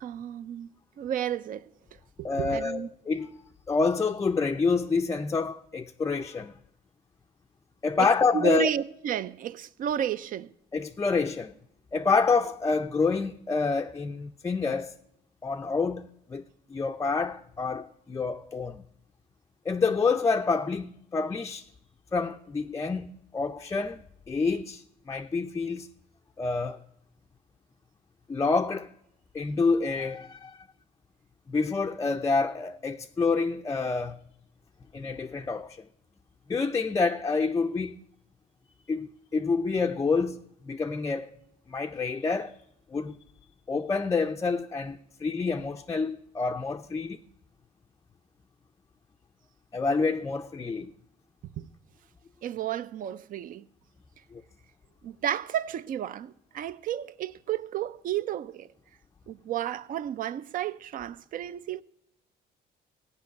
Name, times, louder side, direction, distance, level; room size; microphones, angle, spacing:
voice 1, 0.0-0.7 1.0-1.7 2.2-2.9 8.0-10.5 51.6-51.7 52.4-53.7 55.0-58.7 59.3-61.8, right 10 dB, 55° right, 0.5 m, -32 dB
voice 2, 2.2-3.4 3.7-6.6 7.8-8.7 10.7-11.5 11.9-15.0 15.4-16.4 16.7-18.8 19.7-21.7 22.1-25.9 26.4-26.8 28.3-28.9 29.3-30.6 31.5-34.2 34.9-35.9 36.5-38.0 38.9-41.3 41.7-42.6 42.9-43.2 43.7-47.2 49.7-50.9 54.3-54.4, left 4 dB, 20° left, 0.4 m, -28 dB
16.0 x 5.3 x 9.2 m
cardioid pair, 110°, 17 cm